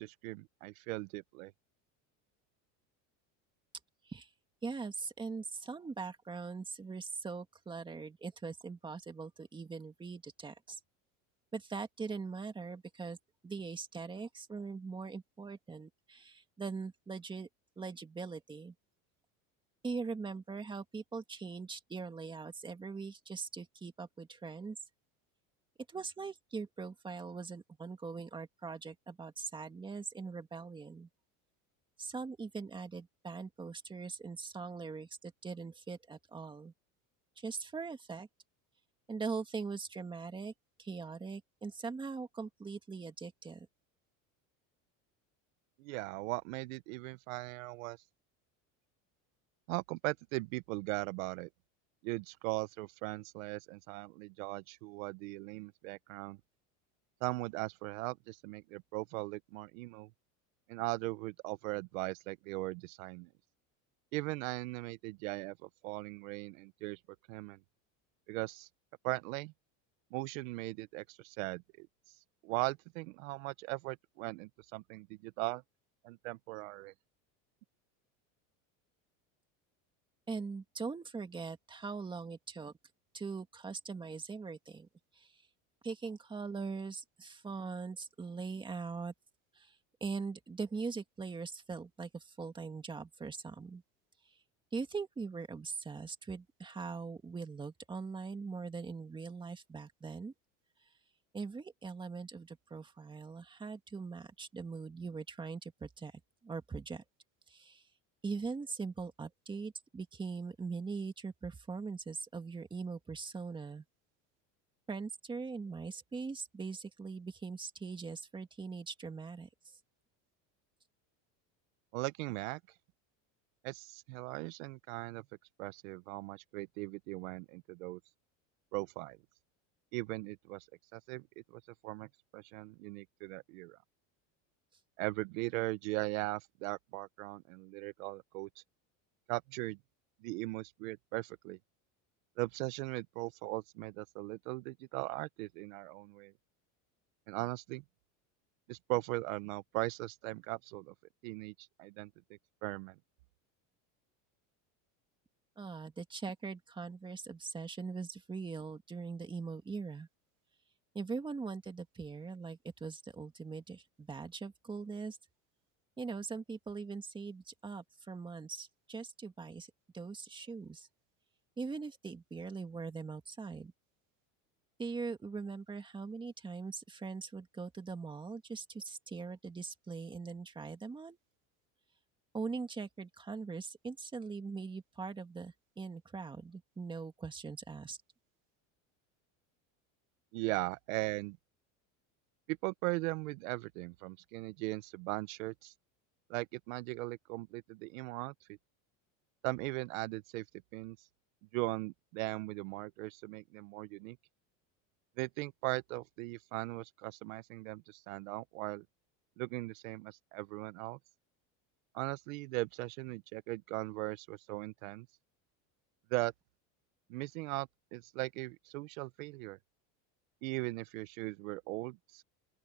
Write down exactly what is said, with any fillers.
to scream, I feel deeply. Yes, in some backgrounds were so cluttered it was impossible to even read the text. But that didn't matter because the aesthetics were more important than legi- legibility. Do you remember how people changed their layouts every week just to keep up with trends? It was like your profile was an ongoing art project about sadness and rebellion. Some even added band posters and song lyrics that didn't fit at all, just for effect. And the whole thing was dramatic, chaotic, and somehow completely addictive. Yeah, what made it even funnier was how competitive people got about it. You'd scroll through friends lists and silently judge who had the lamest background. Some would ask for help just to make their profile look more emo, and others would offer advice like they were designers. Even an animated GIF of falling rain and tears were common, because apparently motion made it extra sad. It's wild to think how much effort went into something digital and temporary. And don't forget how long it took to customize everything. Picking colors, fonts, layout, and the music players felt like a full time job for some. Do you think we were obsessed with how we looked online more than in real life back then? Every element of the profile had to match the mood you were trying to protect or project. Even simple updates became miniature performances of your emo persona. Friendster and MySpace basically became stages for teenage dramatics. Looking back, it's hilarious and kind of expressive how much creativity went into those profiles. Even it was excessive, it was a form of expression unique to that era. Every glitter, GIF, dark background, and lyrical quotes captured the emo spirit perfectly. The obsession with profiles made us a little digital artist in our own way. And honestly, these profiles are now priceless time capsule of a teenage identity experiment. Ah, the checkered Converse obsession was real during the emo era. Everyone wanted a pair like it was the ultimate badge of coolness. You know, some people even saved up for months just to buy s- those shoes, even if they barely wore them outside. Do you remember how many times friends would go to the mall just to stare at the display and then try them on? Owning checkered Converse instantly made you part of the in crowd, no questions asked. Yeah, and people pair them with everything from skinny jeans to band shirts, like it magically completed the emo outfit. Some even added safety pins, drew on them with the markers to make them more unique. They think part of the fun was customizing them to stand out while looking the same as everyone else. Honestly, the obsession with checkered Converse was so intense that missing out is like a social failure. Even if your shoes were old,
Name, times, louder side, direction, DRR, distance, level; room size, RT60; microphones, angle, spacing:
voice 1, 0.0-1.5 45.8-48.0 49.7-51.5 52.0-56.4 57.2-60.1 60.7-63.3 64.1-67.0 67.3-67.6 68.3-68.7 69.0-69.5 70.1-71.9 72.4-75.6 76.0-76.9 121.9-122.6 123.6-125.2 125.6-128.0 128.7-129.2 129.9-130.7 130.9-131.2 131.5-132.1 132.3-133.8 135.0-138.6 139.3-139.8 140.2-141.6 142.4-146.3 147.3-147.8 148.7-150.9 151.2-152.1 152.6-152.9 190.3-191.4 192.5-195.7 196.3-198.3 199.4-200.4 200.7-201.0 201.5-204.2 205.2-208.8 209.4-211.0 211.9-215.1 216.1-216.3 217.1-219.6 220.4-222.2, right 22 dB, 90° right, 0.9 m, -39 dB
voice 2, 4.6-10.8 11.5-13.2 13.4-17.5 17.8-18.7 19.8-24.8 25.9-31.1 32.0-36.7 37.4-38.3 39.1-40.5 40.8-43.7 80.3-82.7 83.1-84.9 85.1-85.3 85.8-89.1 89.6-89.8 90.0-93.8 94.7-100.3 101.3-107.0 107.5-107.8 108.2-113.8 114.9-119.5 155.6-160.1 160.9-165.2 166.0-169.7 169.9-170.9 171.6-173.7 174.8-181.2 182.3-188.0, right 4 dB, 10° right, 1.9 m, -41 dB
open air
cardioid pair, 165°, 39 cm